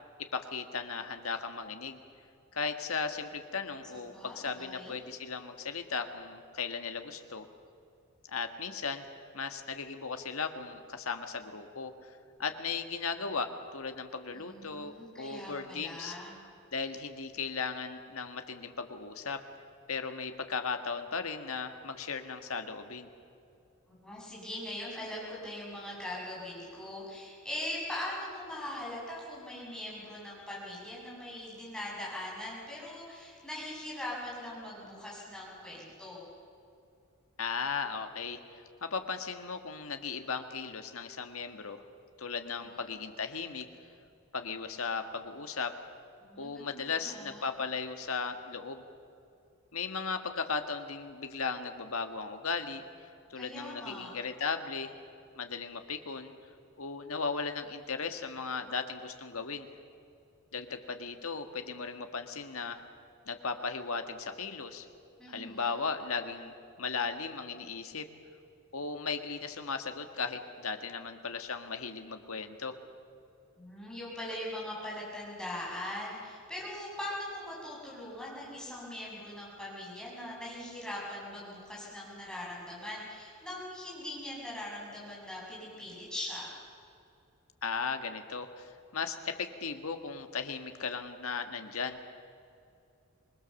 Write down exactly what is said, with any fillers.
ipakita na handa kang makinig. Kahit sa simpleng tanong o pagsabi na pwede silang magsalita kung kailan nila gusto. At minsan, mas nagiging bukas sila kung kasama sa grupo. At may ginagawa tulad ng pagluluto o Hmm, kaya board pala. games dahil hindi kailangan ng matinding pag-uusap. Pero may pagkakataon pa rin na mag-share ng saloobin. Ah, sige, ngayon alam ko na yung mga gagawin ko. Eh, paano mo mahahalata kung may miyembro ng pamilya na may dinadaanan pero nahihirapan lang magbukas ng kwento? Ah, okay. Mapapansin mo kung nag-iiba ang kilos ng isang miyembro tulad ng pagiging tahimik, pag-iwas sa pag-uusap, o Ah, ganun madalas ba? nagpapalayo sa loob. May mga pagkakataon ding biglaang nagbabago ang ugali tulad Kaya ng nga. nagiging iritable, madaling mapikon, o nawawalan ng interes sa mga dating gustong gawin. Dagdag pa dito, pwede mo ring mapansin na nagpapahiwatig sa kilos. Mhm. Halimbawa, laging malalim ang iniisip o maikli na sumasagot kahit dati naman pala siyang mahilig magkwento. Hmm, yun pala yung mga palatandaan. Pero paano mo matutulungan ang isang miyembro ng pamilya na nahihirapan magbukas ng nararamdaman nang hindi niya nararamdaman na pinipilit siya? Ah, ganito. Mas epektibo kung tahimik ka lang na nandyan.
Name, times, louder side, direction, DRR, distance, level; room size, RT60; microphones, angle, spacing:
voice 1, 0.2-2.0 2.5-7.4 8.3-9.0 9.3-12.1 12.4-16.2 16.7-19.4 19.9-23.1 37.4-41.8 42.2-43.7 44.3-45.8 46.4-48.8 49.7-52.8 53.3-55.0 55.4-56.3 56.8-59.7 60.5-62.8 63.2-64.8 65.3-68.1 68.7-72.8 87.6-92.0, left 5 dB, 70° left, 7 dB, 1.7 m, -36 dB
voice 2, 3.9-5.0 14.3-16.3 23.9-36.3 42.5-42.9 46.2-47.5 53.3-54.1 65.2-65.7 73.6-86.5, left 1 dB, 5° left, -5 dB, 7.9 m, -41 dB
26.0 x 21.5 x 7.1 m, 2.6 s
head